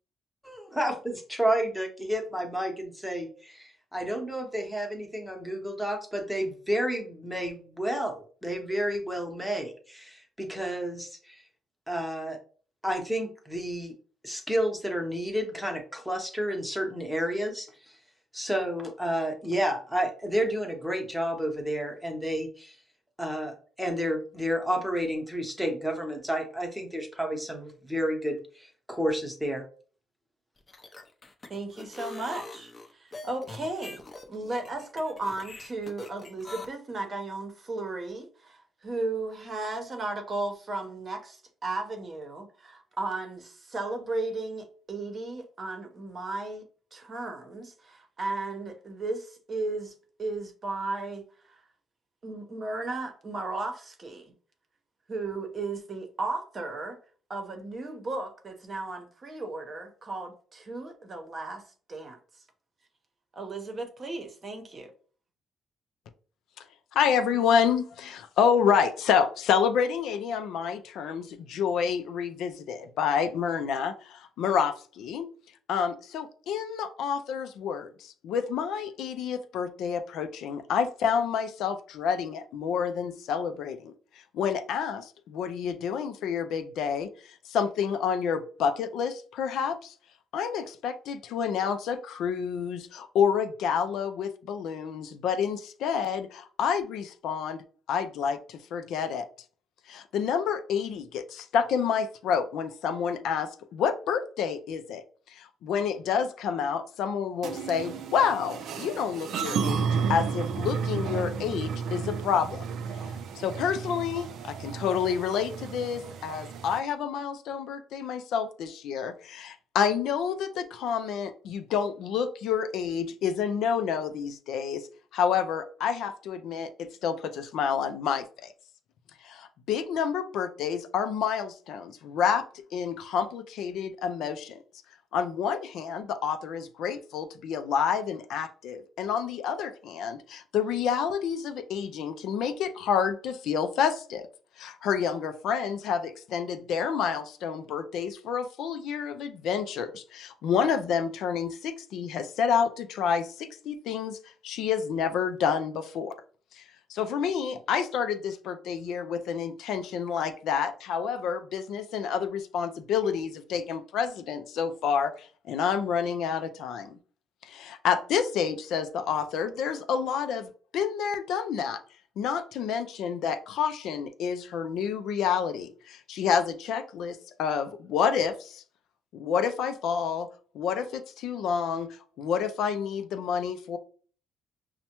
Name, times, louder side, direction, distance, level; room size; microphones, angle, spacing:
voice 1, 0.4-11.4 11.9-12.4 12.8-13.9 14.2-17.7 18.3-22.8 23.2-29.6, equal, ahead, 0.8 m, -31 dB
sound 1, 30.6-36.7, left 2 dB, 25° left, 0.6 m, -43 dB
voice 2, 31.5-34.0 34.3-46.6 46.9-49.9 50.2-51.6 52.2-54.3 55.1-57.0 57.3-61.6 61.9-62.2 63.3-64.9, right 2 dB, 35° right, 0.8 m, -35 dB
voice 3, 66.9-75.3 75.7-83.9 84.3-87.1 87.5-89.9 90.3-97.6 97.9-99.2 99.9-105.0 105.3-112.6 113.4-124.9 125.1-128.3 129.2-134.6 135.1-144.3 144.6-154.2 154.4-156.1 156.6-156.7 156.9-166.9 167.4-171.8 172.2-178.6 179.1-180.3 180.5-181.9 182.2-183.8, left 7 dB, 80° left, 0.4 m, -29 dB
sound 2, 107.4-116.8, right 6 dB, 70° right, 0.4 m, -32 dB
5.4 x 2.1 x 2.9 m
cardioid pair, 120°, 0 cm